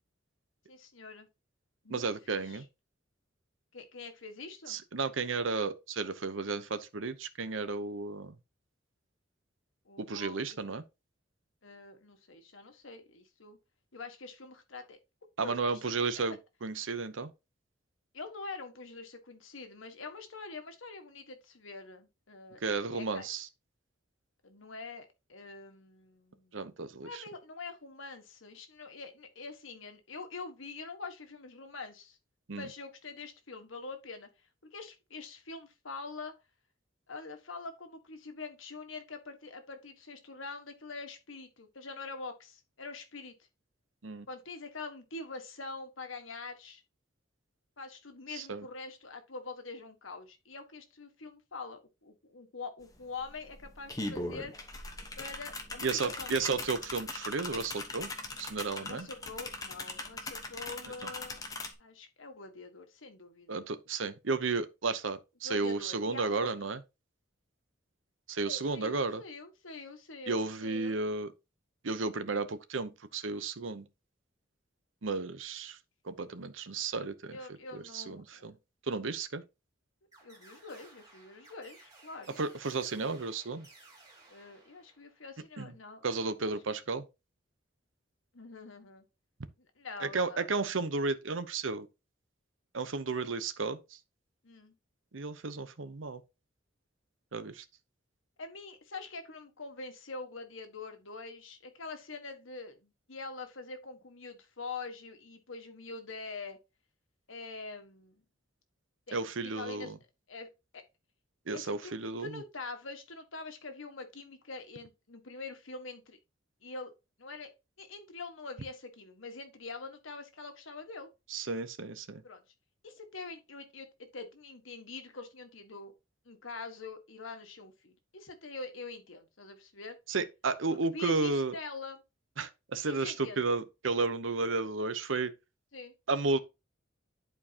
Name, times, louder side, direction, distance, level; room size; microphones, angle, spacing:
voice 1, 0.7-1.3 1.8-2.6 3.7-4.8 9.8-10.6 11.6-13.6 13.9-15.0 15.4-15.9 18.1-23.3 24.4-26.6 27.0-32.2 32.5-34.3 34.7-36.3 37.1-43.3 44.3-46.8 47.8-54.5 55.2-56.6 58.8-61.4 61.8-63.6 65.4-66.5 68.5-71.0 77.3-78.6 80.2-82.4 84.3-86.1 86.5-86.6 88.3-89.0 89.8-90.5 94.4-94.7 98.4-106.6 107.3-108.2 109.1-109.9 110.3-110.5 110.7-110.8 111.5-116.2 116.6-116.9 117.2-117.5 117.8-121.1 122.2-122.4 122.8-123.9 124.1-125.9 126.2-130.0 130.7-132.0 132.9-133.4 135.7-135.9, left 3 dB, 90° left, 1.5 m, -45 dB
voice 2, 1.9-2.6 4.7-8.3 10.0-10.8 15.4-17.3 22.6-23.5 26.5-27.2 32.5-32.7 44.0-44.3 48.3-48.7 55.8-59.1 61.0-61.1 63.5-66.8 68.3-69.2 70.3-71.3 71.8-73.9 75.0-75.8 76.0-77.4 77.7-78.5 78.9-79.4 82.4-83.7 85.6-85.7 86.0-87.0 90.0-91.9 92.7-93.8 95.1-96.2 97.3-97.6 109.1-109.9 111.5-112.4 121.3-122.2 130.1-131.6 132.4-135.3 136.1-136.4, right 3 dB, 80° right, 0.8 m, -33 dB
sound 1, 52.8-52.9 53.2-61.7, left 2 dB, 20° left, 1.1 m, -40 dB
sound 2, 80.1-85.3, right 2 dB, 20° right, 2.6 m, -58 dB
11.0 x 4.6 x 2.9 m
head